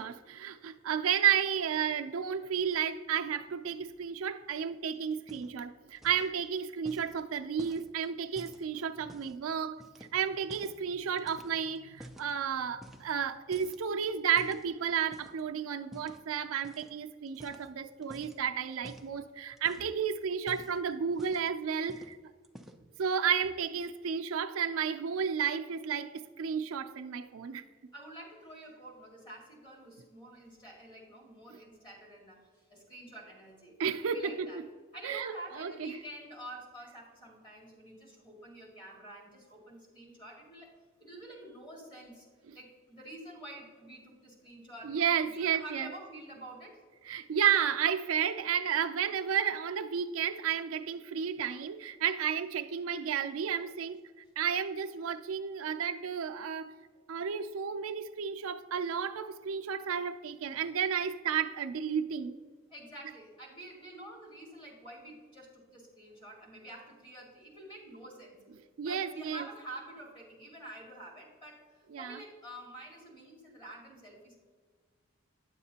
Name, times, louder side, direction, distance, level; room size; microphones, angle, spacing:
voice 1, 0.0-9.8 10.1-22.2 23.0-27.6 33.8-34.5 35.0-35.9 42.5-42.6 44.8-45.9 47.1-54.0 54.4-56.7 57.1-62.4 68.8-69.5 71.9-72.2, right 7 dB, 80° right, 0.4 m, -32 dB
sound 1, 5.1-5.7 6.0-6.4 6.9-9.4 9.8-10.8 11.2-12.3 12.8-13.3 13.5-15.4 15.9-16.2 16.6-16.9 17.3-18.4 18.8-19.1 19.5-20.0 20.3-21.6 21.9-22.2 22.4-22.9, equal, ahead, 0.4 m, -52 dB
voice 2, 27.9-33.8 34.0-34.6 34.9-40.7 41.0-42.3 42.5-46.8 62.7-68.4 68.8-74.4, right 1 dB, 25° left, 2.1 m, -48 dB
9.7 x 7.3 x 2.8 m
head